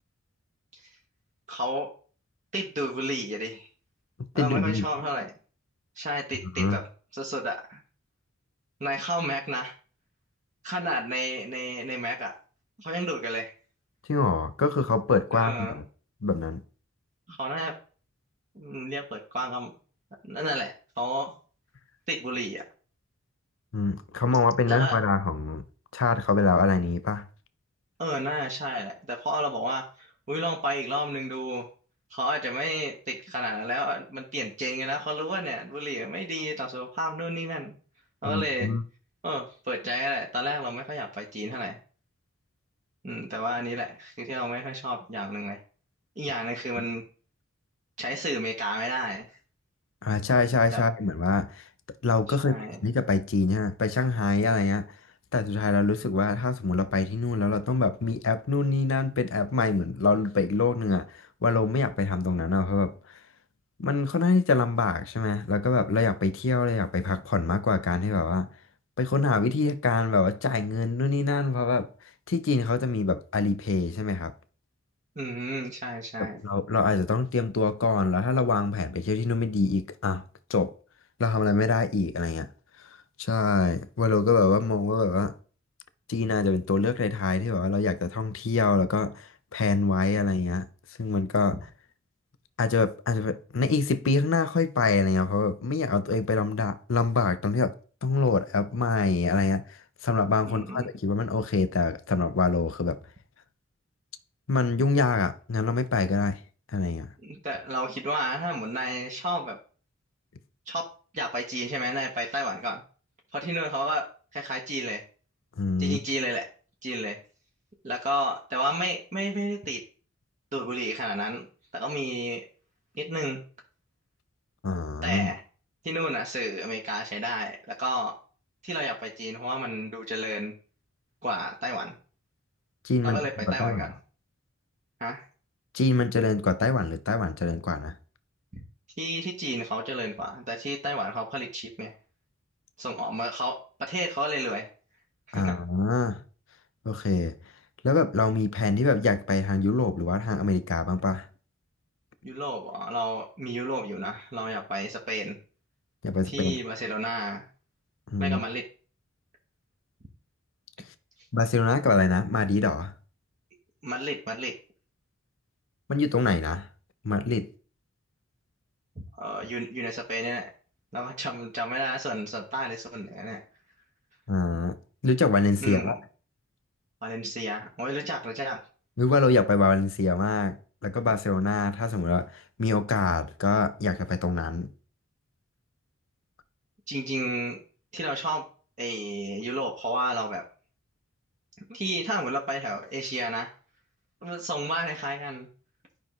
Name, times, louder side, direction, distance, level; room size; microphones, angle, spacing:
voice 1, 1.5-1.9 2.5-3.7 4.3-5.3 6.0-6.8 7.1-7.8 8.8-9.7 10.6-12.3 12.8-13.5 15.3-15.8 17.3-17.7 18.5-19.7 20.3-21.3 22.1-22.6 24.7-25.1 28.0-31.7 32.1-37.7 38.2-38.7 39.2-41.8 43.0-45.6 46.2-47.0 48.0-49.3 50.7-50.8 52.4-52.8 75.2-76.4 100.4-100.9 107.2-109.6 110.7-112.8 113.3-115.0 115.8-116.4 116.8-117.2 117.8-119.8 120.5-121.5 121.7-122.4 122.9-123.4 125.0-125.4 125.8-128.2 128.6-130.5 131.2-131.9 133.0-133.9 135.0-135.3 138.5-138.6 139.0-141.9 142.8-144.7 145.3-145.6 152.2-155.4 156.2-157.4 158.2-158.6 163.8-164.5 169.2-170.5 170.9-173.4 175.6-176.0 177.0-178.6 186.9-187.6 187.9-188.4 188.8-190.4 191.7-193.5 194.2-195.5, equal, 40° right, 1.1 m, -31 dB
voice 2, 4.4-4.8 6.6-6.8 14.1-15.8 16.2-16.6 23.7-25.6 25.9-27.3 38.2-38.8 46.8-46.9 50.0-51.6 52.0-54.9 55.3-61.1 61.4-62.9 63.8-68.5 69.0-71.9 72.3-74.3 76.2-80.2 80.5-80.7 81.2-82.5 83.2-85.3 86.1-89.2 89.5-90.7 91.0-91.6 92.6-97.7 98.0-99.6 100.0-103.0 104.5-106.4 106.7-107.1 115.6-116.0 124.6-125.3 132.8-133.2 133.6-133.9 135.7-137.9 145.3-146.2 146.8-147.3 147.8-151.2 156.0-156.6 158.1-158.4 161.3-162.9 165.9-166.7 167.0-167.5 174.3-174.8 175.0-176.0 179.0-180.6 180.8-182.3 182.6-184.7, left 4 dB, 85° left, 0.6 m, -25 dB
11.5 x 5.0 x 3.1 m
head